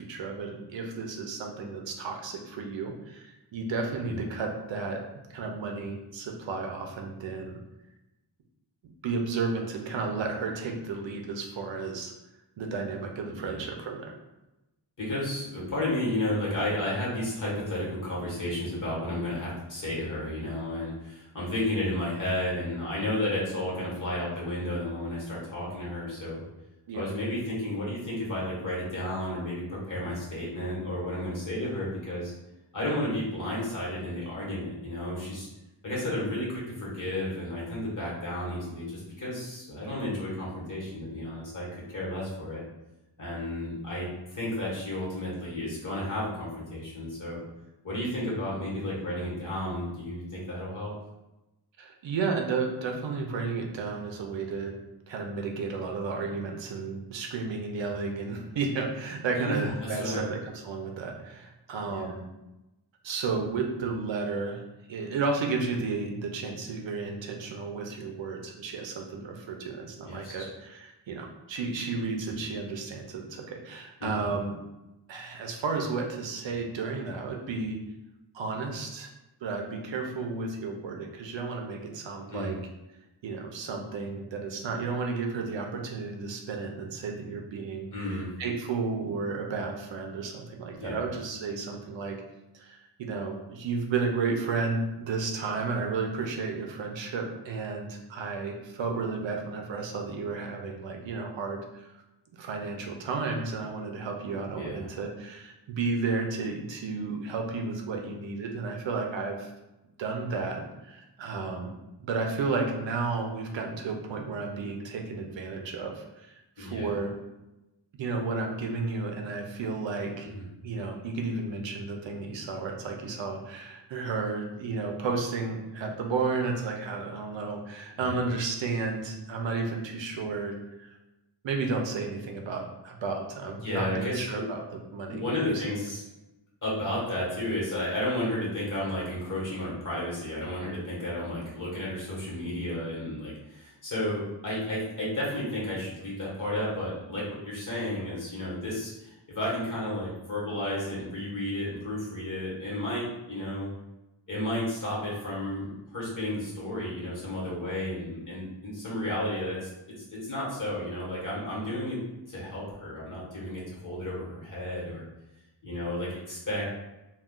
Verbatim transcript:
future of it, if this is something that's toxic for you, you definitely need to cut that kind of money supply off and then be observant to kind of let her take the lead as far as the dynamic of the friendship from there. Because a part of me, you know, like I, I have these hypothetical conversations about what I'm gonna have to say to her, you know, and I'm thinking it in my head, and I know that it's all gonna fly out the window the moment I start talking to her. So I Yeah. was maybe thinking, what do you think if I like write it down or maybe prepare my statement or what I'm gonna say to her? Because I don't want to be blindsided in the argument, you know. She's, like I said, I'm really quick to forgive, and I tend to back down easily just because I don't enjoy confrontation, to be honest. I could care less for it. And I think that she ultimately is going to have a confrontation. So, what do you think about maybe like writing it down? Do you think that'll help? Yeah, de definitely writing it down is a way to kind of mitigate a lot of the arguments and screaming and yelling and, you know, that kind of That's bad stuff right. that comes along with that. Yeah. Um, so with the letter, it, it also gives you the the chance to be very intentional with your words, and she has something to refer to, and it's not like a, Yes. you know, she she reads it, she understands it, it's okay. Hmm. Um, as far as what to say during that, I would be honest, but I'd be careful with your wording because you don't want to make it sound Mm. like, you know, something that it's not. You don't want to give her the opportunity to spin it and then say that you're being Mm. hateful or a bad friend or something like that. I Yeah. would just say something like, you know, you've been a great friend this time, and I really appreciate your friendship. And I felt really bad whenever I saw that you were having, like, you know, hard financial times, and I wanted to help you out. I wanted Yeah. to be there to to help you with what you needed, and I feel like I've done that. Um, but I feel like now we've gotten to a point where I'm being taken advantage of Yeah. for, you know, what I'm giving you, and I feel like, Hmm. you know, you could even mention the thing that you saw where it's like you saw her, you know, posting at the bar, and it's like, I don't, I don't know, I don't understand. I'm not even too sure. Maybe don't say anything about about um, not Yeah. I being guess sure the, about the money one of the usage. things about that too is I, I don't want her to think I'm like encroaching on her privacy. I don't want her to think that I'm like looking at her social media and like so I, I I definitely think I should leave that part out. But like what you're saying is, you know, this if I can kind of like verbalize it and reread it and proofread it, it might, you know, it might stop it from her spinning the story, you know, some other way and and in some reality that it's it's it's not so, you know, like I'm I'm doing it to help her. I'm not doing it to hold it over her head or, you know, like expect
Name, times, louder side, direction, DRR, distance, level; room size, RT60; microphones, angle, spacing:
voice 1, 0.0-5.0 5.3-7.6 9.0-12.1 12.6-14.1 26.9-27.0 51.8-54.8 55.1-62.2 63.0-64.6 64.9-74.5 75.1-77.8 78.3-79.1 79.4-82.6 83.2-92.2 92.5-101.9 102.4-109.5 110.0-111.7 112.0-117.1 118.0-120.3 120.6-130.5 130.8-130.9 131.4-135.6, right 4 dB, 75° right, 2 dB, 0.6 m, -33 dB
voice 2, 15.0-26.4 26.9-32.3 32.7-35.5 35.8-42.6 43.2-44.1 44.3-47.4 47.8-50.9 59.3-60.3 61.8-62.0 70.0-70.4 74.0-74.3 82.3-82.5 87.9-88.3 90.7-91.0 104.6-104.9 116.6-116.9 120.3-120.4 128.0-128.1 133.6-134.4 135.1-136.0 136.6-153.7 154.3-159.7 160.1-162.0 162.3-165.0 165.6-166.6, left 1 dB, 45° left, -6 dB, 1.2 m, -32 dB
2.3 x 2.3 x 3.6 m, 0.97 s
wide cardioid pair, 140°, 45 cm